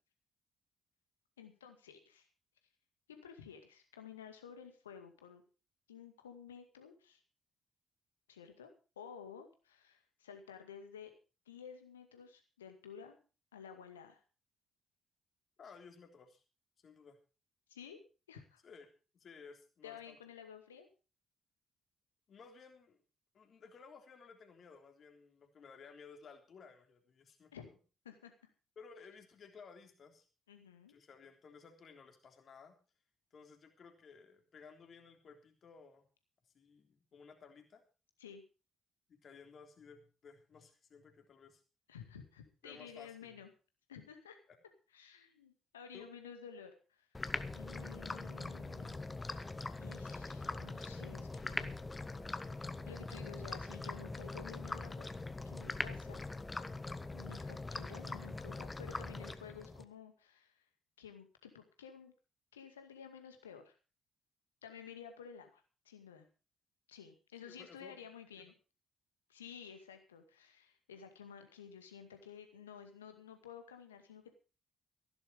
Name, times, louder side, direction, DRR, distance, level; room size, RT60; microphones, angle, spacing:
voice 1, 1.4-2.3 3.1-5.4 5.9-7.2 8.3-11.1 11.5-13.2 13.5-14.2 17.7-18.0 18.3-18.6 19.8-20.9 27.5-27.7 28.0-28.3 30.5-31.0 38.2-38.4 41.9-43.5 43.9-44.4 44.9-47.1 47.5-49.1 49.8-51.7 52.4-55.1 55.5-56.2 57.1-60.7 61.0-62.1 62.5-63.7 64.6-66.3 66.9-68.5 69.3-74.3, left 7 dB, 80° left, 7 dB, 2.1 m, -53 dB
voice 2, 15.6-16.4 16.8-17.2 18.6-18.9 19.1-20.2 22.3-23.0 23.3-27.5 28.8-30.2 30.9-32.8 33.3-36.1 36.5-37.8 39.1-41.6 42.6-43.4 44.5-44.6 45.9-46.1 47.8-48.2 67.4-68.0 68.4-68.5, left 5 dB, 45° left, 4 dB, 3.5 m, -57 dB
sound 1, 47.1-59.8, left 3 dB, 20° left, 1.4 m, -42 dB
15.5 x 11.5 x 5.0 m, 0.35 s
figure-of-eight pair, 45°, 0 cm